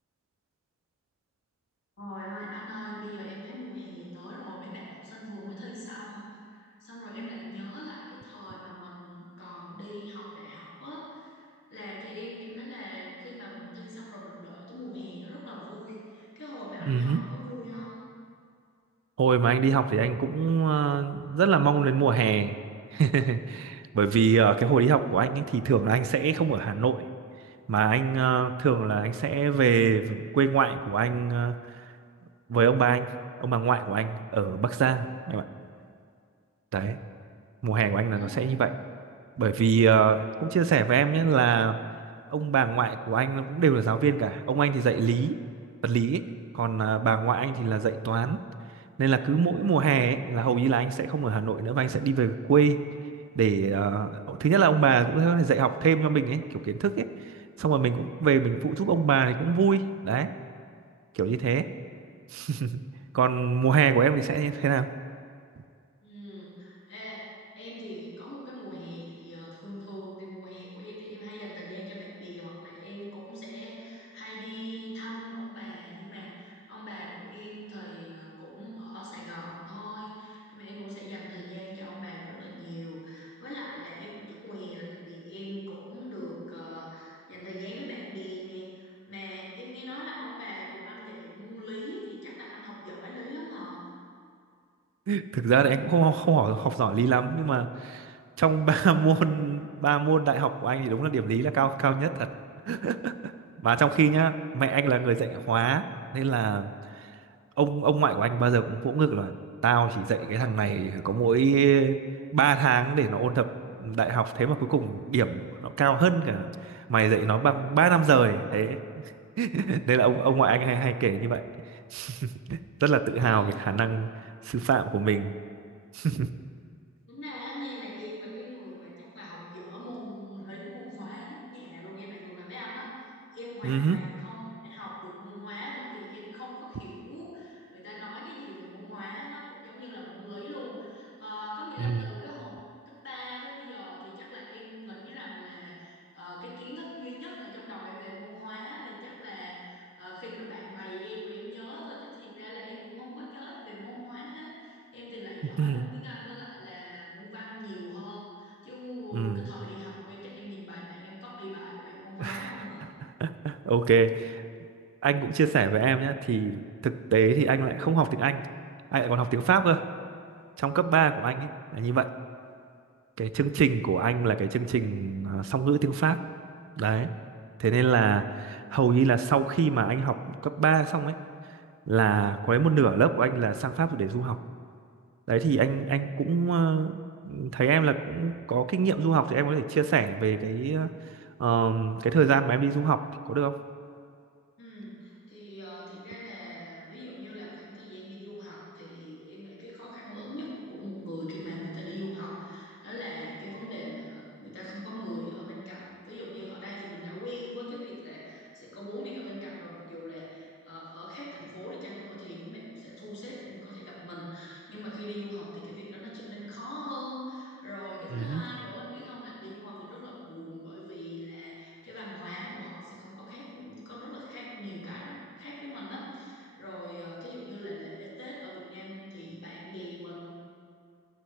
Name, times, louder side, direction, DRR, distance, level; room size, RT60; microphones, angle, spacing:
voice 1, 2.0-11.4 11.7-18.0 38.1-38.5 39.9-40.0 66.0-67.3 67.6-93.9 123.2-123.5 127.1-132.9 133.3-142.6 142.9-162.9 194.6-230.4, equal, 60° left, -6 dB, 2.3 m, -42 dB
voice 2, 16.9-17.2 19.2-22.6 22.9-27.1 27.7-31.6 32.5-33.1 33.4-35.4 36.7-37.0 37.6-38.7 39.4-41.8 42.3-45.3 45.8-46.2 46.5-48.4 49.0-52.8 53.4-57.1 57.6-60.3 61.2-61.7 62.3-62.8 63.1-64.9 95.1-98.1 98.4-102.3 102.7-103.3 103.6-105.9 106.1-106.7 107.6-109.3 109.6-112.0 112.3-113.5 113.8-118.8 119.4-121.4 121.9-124.1 124.5-125.3 125.9-126.3 133.6-134.0 141.8-142.0 155.6-155.9 159.1-159.5 162.2-162.4 163.2-164.4 165.0-168.4 168.9-169.8 170.6-172.1 173.2-176.2 176.8-177.1 177.6-181.1 181.9-184.4 185.3-190.9 191.4-193.0 193.3-193.5 218.1-218.4, right 7 dB, 75° right, 14 dB, 0.3 m, -24 dB
13.0 x 6.2 x 3.3 m, 2.2 s
head